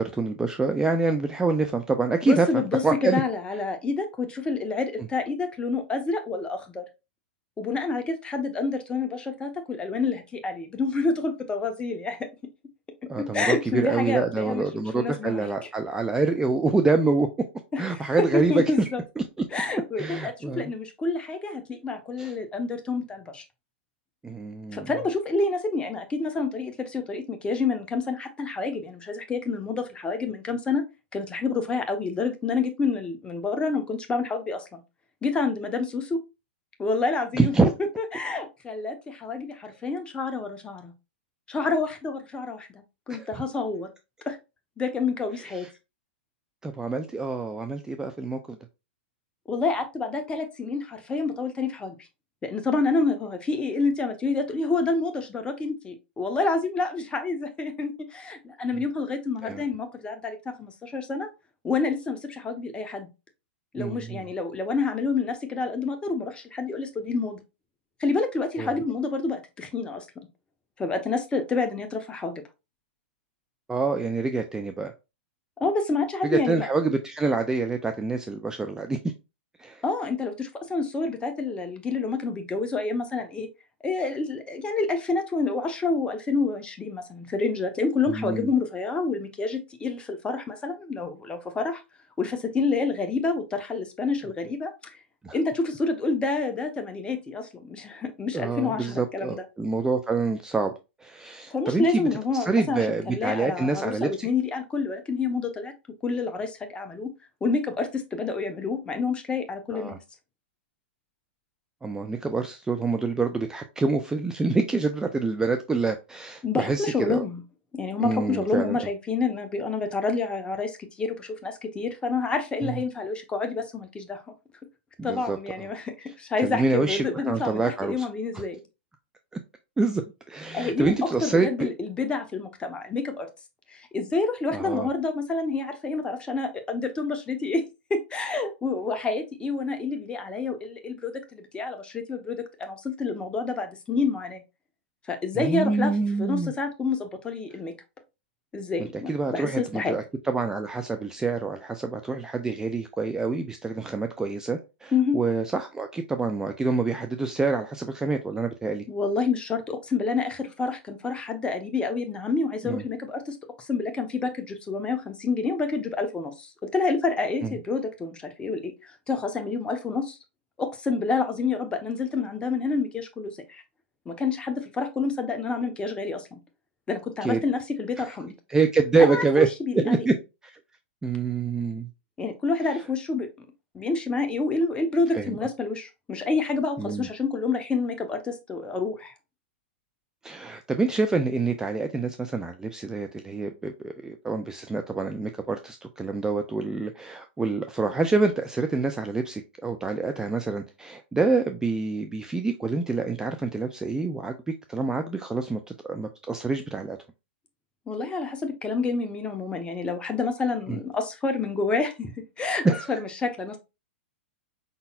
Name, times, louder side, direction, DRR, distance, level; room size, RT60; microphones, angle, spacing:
voice 1, 0.0-3.2 13.1-17.3 17.8-18.6 19.2-19.3 20.0-20.7 22.2-22.3 24.2-24.9 37.4-37.7 43.1-43.3 45.5-45.7 46.6-48.6 59.4-59.6 63.8-64.2 68.6-68.7 73.7-74.9 76.2-79.0 79.6-79.8 88.1-88.5 95.2-95.4 98.3-100.7 101.0-102.1 102.5-104.3 109.7-110.0 111.8-117.2 118.0-118.9 122.6-122.8 125.0-125.4 126.4-128.0 129.8-131.7 134.5-134.9 145.3-146.5 148.8-158.8 162.6-162.8 167.4-167.5 177.2-177.4 178.0-178.1 178.5-179.5 179.7-180.2 180.4-180.6 181.0-181.9 185.1-185.4 186.8-187.1 190.2-207.0 212.6-212.9, right 3 dB, 10° right, 6 dB, 0.5 m, -26 dB
voice 2, 2.2-6.8 7.6-12.2 13.2-15.5 17.7-19.0 19.5-23.4 24.7-30.8 31.1-34.8 35.2-36.2 36.8-37.5 38.0-40.9 41.5-43.9 44.3-44.4 44.8-45.7 49.5-52.0 52.4-61.3 61.6-63.1 63.7-67.4 68.0-70.1 70.8-72.4 75.6-76.7 79.8-83.5 83.8-91.8 92.2-94.9 95.3-99.4 101.5-105.7 106.0-107.1 107.4-110.0 116.4-117.4 117.7-124.2 125.0-128.6 130.5-133.3 133.7-137.6 137.9-144.4 145.1-145.9 146.2-147.7 148.5-150.0 154.9-155.2 158.9-170.2 170.6-173.6 174.1-176.4 176.9-178.3 179.0-180.0 182.2-183.5 183.7-189.1 207.9-212.1 212.4-213.6, left 4 dB, 15° left, 6 dB, 1.0 m, -28 dB
5.3 x 4.0 x 2.4 m, 0.27 s
hypercardioid pair, 115°, 6 cm